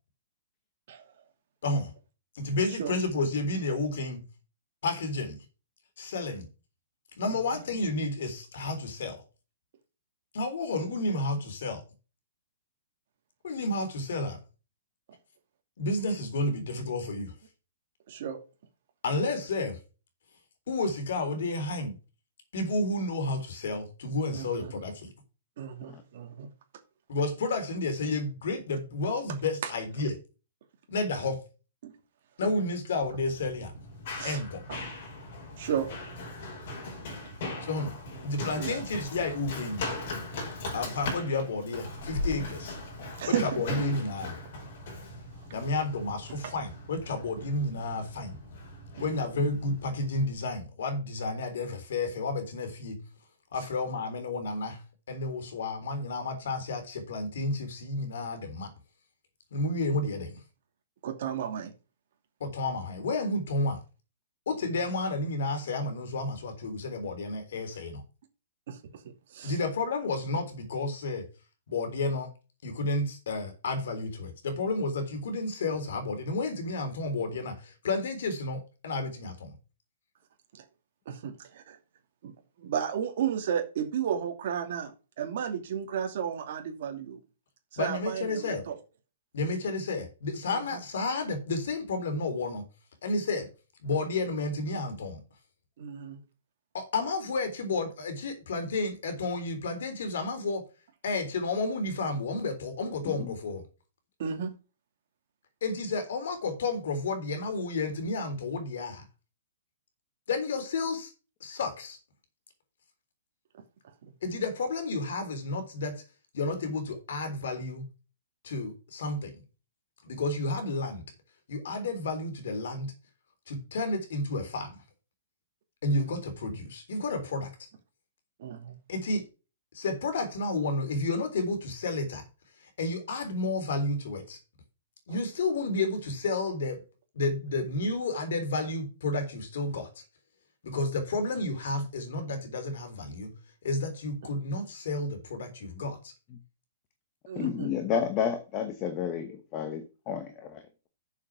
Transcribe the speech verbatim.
Oh, the basic sure. principles you've been working, packaging, selling. Number one thing you need is how to sell. Now, what who need how to sell? Who need how to sell? Business is going to be difficult for you. Sure. Unless say, who was the guy where they hang people who know how to sell to go and sell mm-hmm. your products to you. Mm-hmm. Mm-hmm. Because products in there say you great the world's best idea. Not the hope. Now we need to start what they sell here. Sure. So the plantain chips yeah you can uh part be about here fifty acres. What about you now? Na me ado maso fine. What about you now fine. When you have very good packaging design, what designer there for fair fair what better fee after all my men one nana and there was one you know my transia chip plantain chips in the map. We what the other Kotama mine. Kotama mine. Where good Toma? What's the damn one and you say I'm no so I'm so to say about the air say no. The problem was not because uh Bordiano you couldn't uh, add value to it. The problem was that you couldn't sell our body. And when to me and Tom Bordiana, plantain chips, you know, and everything at home. But unsa a be or crana and money Jim Crass on added value. So the nature say the nature say the sana sad the same problem no one. And he said Bordiano mentini and Tom. I'm out for a chipboard a chip plantain at on you plantain chips I'm out for. Eh, you know, I'm only farm one better. I'm got Tom Crawford. Mm-hmm. It is a oh my god, Tom Crawford, the now we enter me and told the air. Then your sales sucks. It is the problem you have is not that you're not able to add value to something because you had land, you added value to the land to turn it into a farm, and you've got a produce, you've got a product. Mm-hmm. It is. It's a product now, one, if you're not able to sell it and you add more value to it, you still won't be able to sell the, the, the new added value product you still got. Because the problem you have is not that it doesn't have value, is that you could not sell the product you've got. Yeah, that, that, that is a very valid point, right?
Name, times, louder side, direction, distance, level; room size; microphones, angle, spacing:
voice 1, 2.4-4.2 4.8-5.4 6.0-6.5 7.2-9.2 10.3-11.8 13.4-14.4 15.8-17.3 19.0-19.8 20.7-21.9 22.5-25.1 27.1-30.2 30.9-31.4 32.4-33.7 34.2-34.6 37.6-38.0 38.2-39.8 40.7-42.7 43.2-44.3 45.5-48.4 49.0-53.0 53.5-54.8 55.1-58.7 59.5-60.4 62.4-63.8 64.5-68.0 69.4-71.3 71.7-72.3 72.6-79.5 87.8-88.7 89.3-92.6 93.0-93.5 93.8-95.2 96.7-100.6 101.0-103.6 105.6-109.0 110.3-111.1 111.4-112.0 114.2-116.0 116.3-117.8 118.4-119.3 120.0-121.0 121.5-122.9 123.5-124.8 125.8-127.5 128.9-129.2 129.7-132.2 132.8-134.4 135.1-136.8 137.1-139.9 140.6-143.3 143.6-146.1, left 2 dB, 60° left, 3.7 m, -31 dB
voice 2, 18.1-18.4 24.3-24.7 25.6-26.5 31.8-31.9 32.4-32.5 34.2-34.4 35.6-35.9 38.5-38.8 43.2-43.8 46.4-46.5 47.4-47.5 49.0-49.3 61.0-61.7 68.7-68.8 69.0-69.6 80.5-80.6 81.1-81.8 82.2-84.9 85.2-87.2 87.7-88.7 90.5-90.8 95.8-96.2 104.2-104.5 114.0-114.1 125.9-126.2 128.4-128.7 135.1-135.2 147.3-147.7, right 8 dB, 45° right, 2.7 m, -33 dB
Run, 33.0-50.3, left 2 dB, 40° left, 4.8 m, -39 dB
voice 3, 147.3-150.9, left 8 dB, 20° left, 1.0 m, -31 dB
7.5 x 7.0 x 6.1 m
hypercardioid pair, 175°, 0 cm